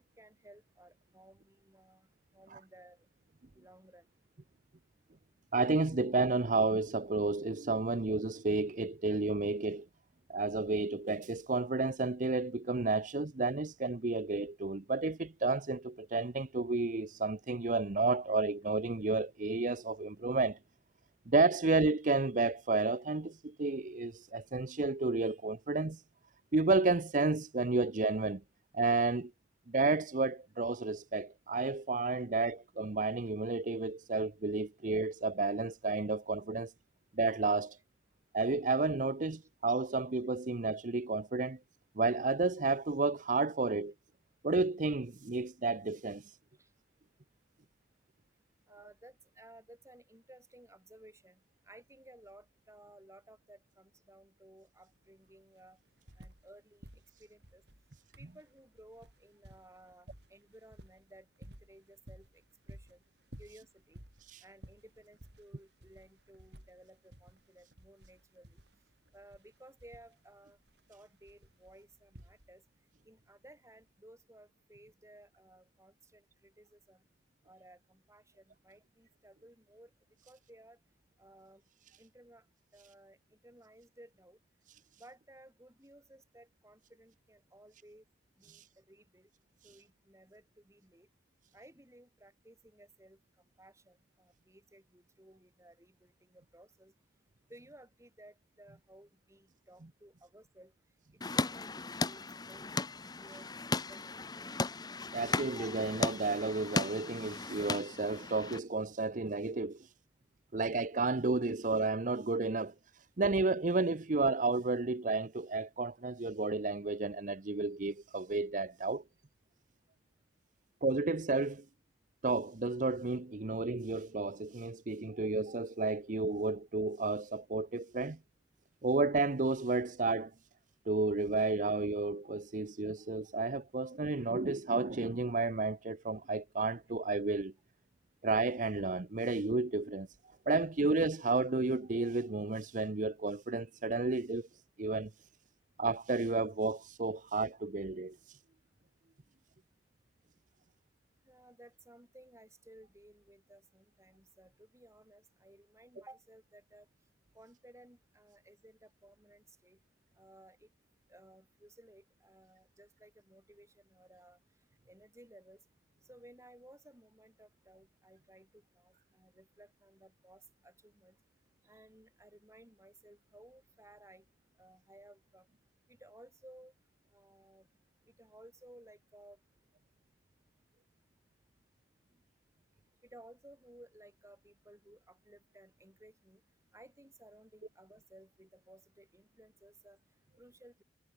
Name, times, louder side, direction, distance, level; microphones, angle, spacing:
voice 1, 0.0-3.1 3.5-4.1 32.2-32.3 46.6-46.7 48.7-51.4 51.7-55.8 56.2-56.9 57.2-57.6 58.2-62.4 62.7-63.0 63.4-64.0 64.4-68.6 69.1-70.6 70.9-72.6 73.0-77.0 77.4-79.9 80.3-80.8 81.2-81.6 82.0-82.5 82.7-84.4 85.0-88.0 88.4-89.3 89.6-91.1 91.5-93.2 93.6-96.9 97.5-100.7 101.1-102.8 103.1-103.5 103.9-104.3 151.3-156.9 157.3-159.8 160.2-160.7 161.1-164.4 164.9-165.6 166.1-171.2 171.7-174.2 174.6-175.5 175.9-176.7 177.1-177.7 178.2-179.4 183.0-186.4 186.7-190.0 190.4-190.8, right 1 dB, 15° right, 4.1 m, -58 dB
voice 2, 5.5-9.9 10.3-20.6 21.3-26.0 26.5-28.4 28.7-29.3 29.7-36.7 37.2-37.8 38.3-41.6 42.0-43.9 44.4-46.4 64.3-64.4 88.5-88.7 105.1-109.9 110.5-112.7 113.2-119.0 120.8-121.6 122.2-128.2 128.8-130.3 130.9-137.5 138.2-140.1 140.5-144.5 144.8-145.1 145.8-148.4, right 3 dB, 45° right, 0.8 m, -31 dB
sound 1, 54.8-54.9 55.1-56.5 56.8-72.8 73.8-73.9, equal, 70° right, 5.7 m, -56 dB
sound 2, 101.2-108.6, left 3 dB, 25° left, 0.9 m, -36 dB
head